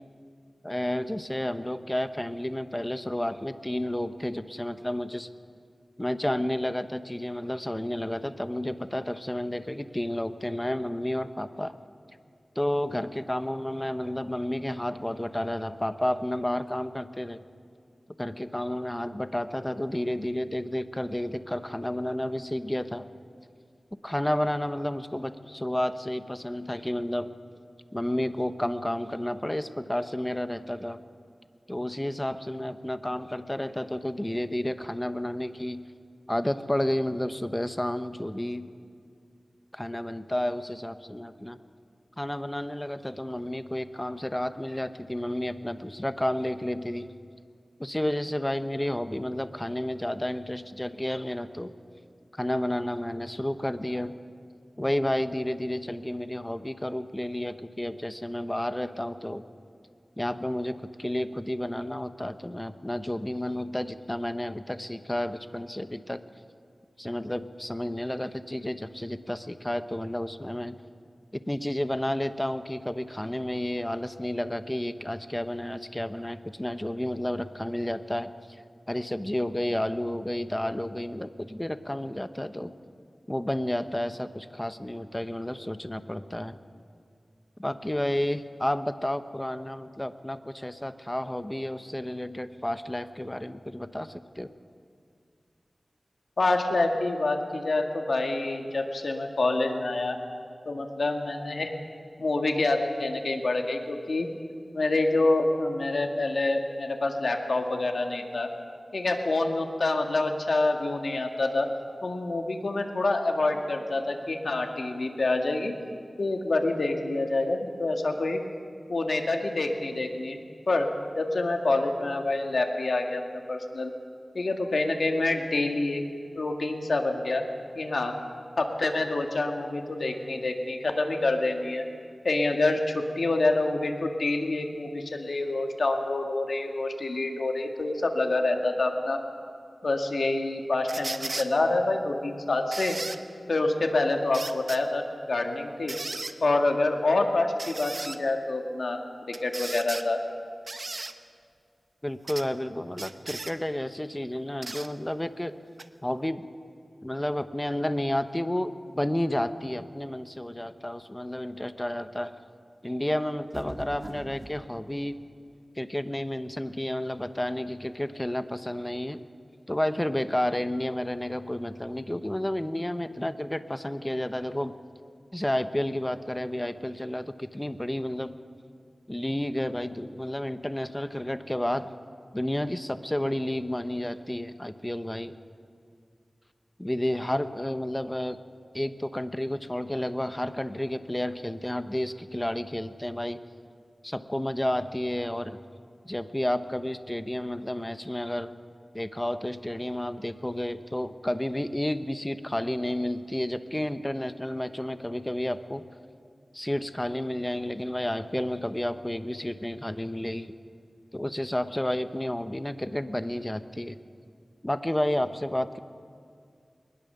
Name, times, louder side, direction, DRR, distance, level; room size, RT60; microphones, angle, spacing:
voice 1, 0.6-5.3 6.0-11.8 12.5-17.4 18.2-23.1 24.0-27.3 27.9-31.0 31.7-35.8 36.3-38.7 39.7-41.6 42.2-47.1 47.8-51.7 52.3-54.2 54.8-59.4 60.2-66.2 67.0-70.8 71.3-78.6 78.9-82.7 83.3-86.6 87.6-94.5 152.0-155.5 156.0-156.5 157.0-162.3 162.8-165.2 165.8-169.2 169.7-174.7 175.3-178.3 179.1-181.9 182.3-185.4 186.8-188.4 188.7-193.4 194.0-195.6 196.0-198.5 198.9-205.8 206.5-210.5 211.1-214.0 214.6-215.8, left 1 dB, 15° left, 11 dB, 1.0 m, -31 dB
voice 2, 96.4-100.2 100.7-101.7 102.2-104.3 104.7-108.5 108.9-111.7 112.0-115.7 116.2-118.4 118.9-120.9 121.1-123.2 123.5-123.9 124.3-126.0 126.4-127.4 127.7-128.1 128.6-131.8 132.2-139.2 139.8-142.9 143.5-145.9 146.4-149.0 149.4-150.2, left 2 dB, 80° left, 3 dB, 2.0 m, -27 dB
sound 1, 140.9-141.5 142.7-143.2 144.3-144.8 145.9-146.4 147.6-148.2 149.3-150.1 150.7-151.1 152.3-152.5 153.0-153.5 154.6-154.9 155.8-155.9, right 2 dB, 55° right, 0.9 m, -36 dB
sound 2, 163.5-164.7, right 1 dB, 40° right, 1.9 m, -41 dB
22.0 x 20.0 x 6.9 m, 2.3 s
wide cardioid pair, 60°, 0 cm